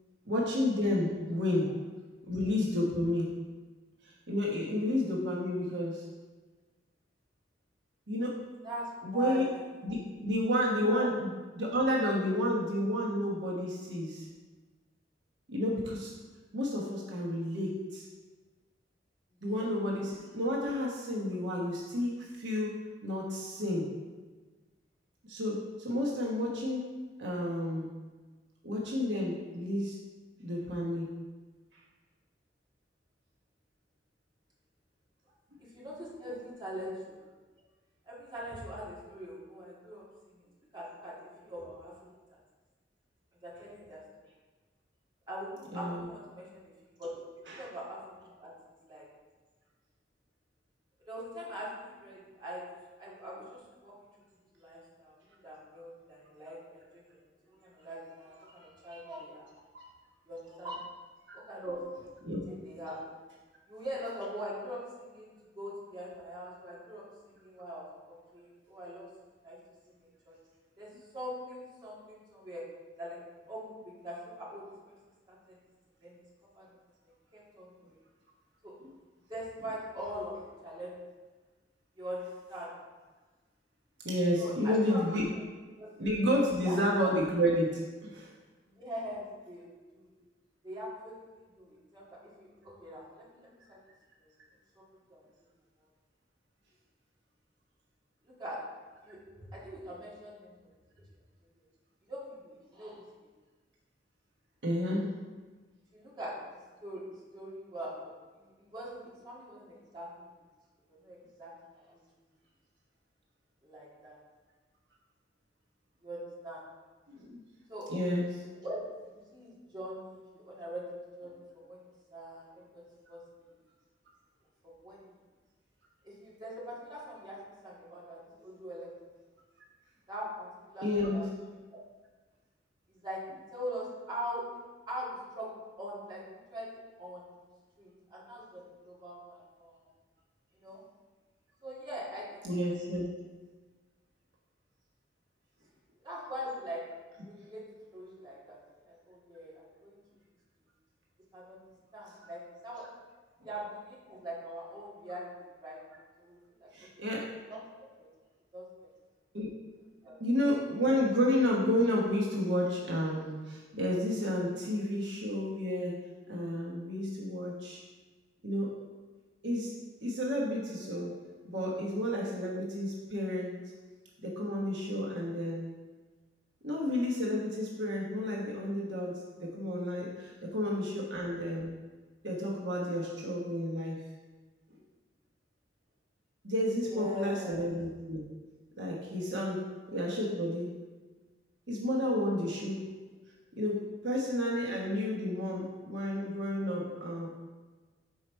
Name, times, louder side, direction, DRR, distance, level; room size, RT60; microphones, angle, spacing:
voice 1, 0.3-1.7 2.2-3.3 4.3-6.0 8.1-8.3 9.0-9.5 9.8-14.3 15.5-16.1 16.5-18.1 19.4-22.7 23.0-23.8 25.3-26.8 27.2-27.9 28.6-30.0 30.4-31.1 45.7-46.1 47.5-47.6 61.3-61.4 62.2-62.4 84.0-85.2 86.0-87.8 88.1-88.3 104.6-105.1 117.1-117.4 117.9-118.4 130.8-131.2 142.4-143.1 156.7-157.2 159.3-159.5 160.2-165.9 166.3-167.8 168.4-168.7 169.4-169.7 170.0-171.1 171.4-173.6 174.2-175.7 176.6-179.1 179.5-181.7 182.2-184.0 184.7-184.8 186.4-188.2 188.8-189.6 189.9-190.7 191.7-192.8 193.6-197.3, left 1 dB, 75° right, -4 dB, 1.0 m, -31 dB
voice 2, 8.6-9.6 10.9-11.1 19.4-19.7 35.6-37.2 38.1-40.0 40.7-42.4 43.4-44.0 45.3-46.7 47.0-47.2 47.6-48.5 48.8-49.0 51.1-52.7 53.0-53.9 54.6-59.5 60.3-60.8 61.5-61.8 62.5-63.0 63.7-69.1 69.4-69.6 70.0-70.3 70.8-70.9 71.1-72.6 73.0-73.2 73.5-74.9 75.3-75.5 76.0-76.2 76.5-76.7 77.3-77.9 78.6-78.7 79.3-80.9 82.0-82.2 82.5-82.7 84.4-85.0 85.8-85.9 86.6-86.8 88.6-90.1 90.6-93.8 94.2-94.3 95.1-95.2 98.2-98.6 99.0-100.6 102.1-103.3 105.9-106.3 106.8-107.0 107.3-110.3 110.9-112.0 113.6-114.2 116.0-116.6 117.7-117.9 118.5-118.8 119.3-120.8 121.2-121.4 121.7-121.8 122.1-123.5 124.8-125.1 126.0-128.9 130.1-130.9 131.1-131.2 131.7-131.8 132.9-134.4 134.9-135.5 135.8-137.3 137.8-139.9 140.6-140.8 141.6-142.5 146.0-146.8 147.2-147.6 147.9-148.6 148.9-150.0 151.3-151.6 151.9-152.9 153.4-155.3 155.6-157.2 157.5-157.6 158.5-158.9 160.0-160.2 180.4-180.6 186.9-187.6, equal, 25° right, -7 dB, 2.0 m, -42 dB
5.6 x 4.7 x 4.4 m, 1.3 s
head